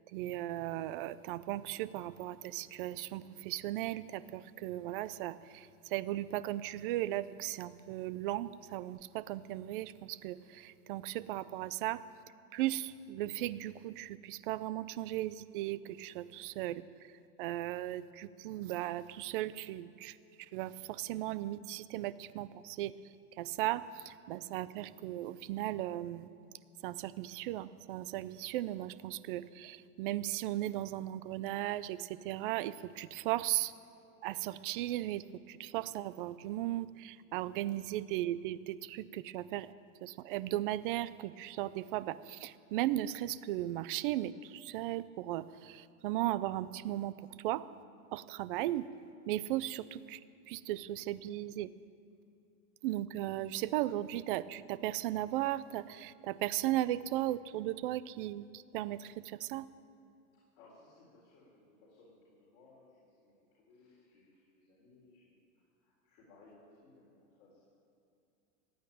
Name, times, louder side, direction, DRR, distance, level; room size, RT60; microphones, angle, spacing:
voice 1, 0.1-12.0 12.5-17.1 17.4-23.0 23.3-26.3 26.8-33.7 34.2-39.7 40.0-47.7 48.1-48.9 49.3-50.2 50.5-51.7 52.8-59.7, right 14 dB, 40° right, 17 dB, 0.4 m, -37 dB
voice 2, 60.3-65.4 65.8-67.6, left 2 dB, 50° left, -6 dB, 4.0 m, -62 dB
15.5 x 9.0 x 9.1 m, 2.6 s
supercardioid pair, 155°, 42 cm